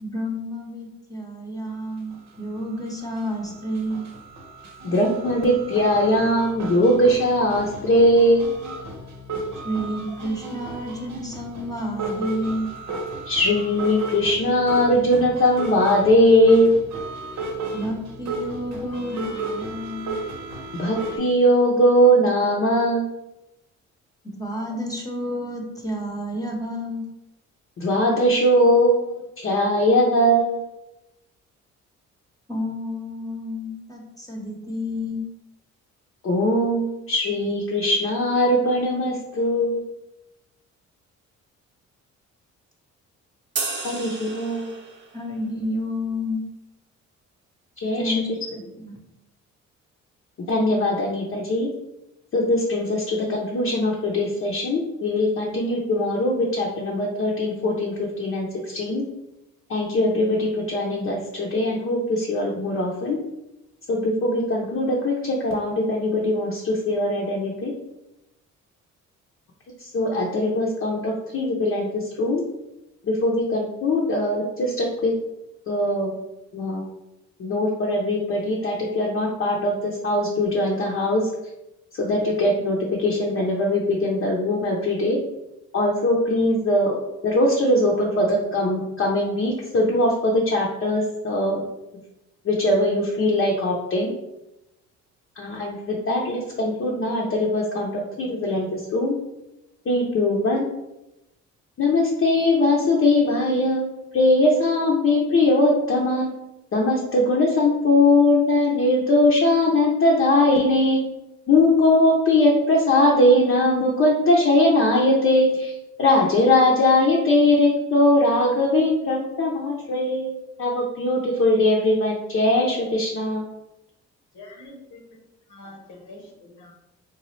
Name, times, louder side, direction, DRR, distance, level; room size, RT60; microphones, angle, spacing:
voice 1, 0.0-4.1 9.6-12.7 17.7-20.2 24.3-27.0 32.5-35.3 45.1-46.4 47.9-49.0, left 1 dB, 10° left, -1 dB, 0.8 m, -30 dB
sound 1, 1.7-1.8 2.1-21.2, right 2 dB, 70° right, 0.9 m, -34 dB
voice 2, 4.8-8.5 13.3-16.8 20.8-23.1 27.8-30.6 36.2-39.8 43.8-44.8 47.8-48.1 50.5-51.7 52.3-59.0 59.7-63.2 63.9-67.7 69.8-72.4 73.0-75.1 75.7-76.1 76.5-76.8 77.4-81.3 81.9-85.2 85.7-91.6 92.4-94.1 95.4-99.2 99.9-100.7 101.8-103.9 104.1-106.3 106.7-111.0 111.5-120.3 120.6-123.4, left 1 dB, 45° left, -3 dB, 0.7 m, -20 dB
sound 2, 43.6-45.2, right 4 dB, 40° right, 0.7 m, -32 dB
voice 3, 124.3-125.0 125.5-126.7, left 2 dB, 80° left, 0 dB, 1.0 m, -44 dB
3.9 x 2.3 x 3.1 m, 0.92 s
cardioid pair, 90°, 30 cm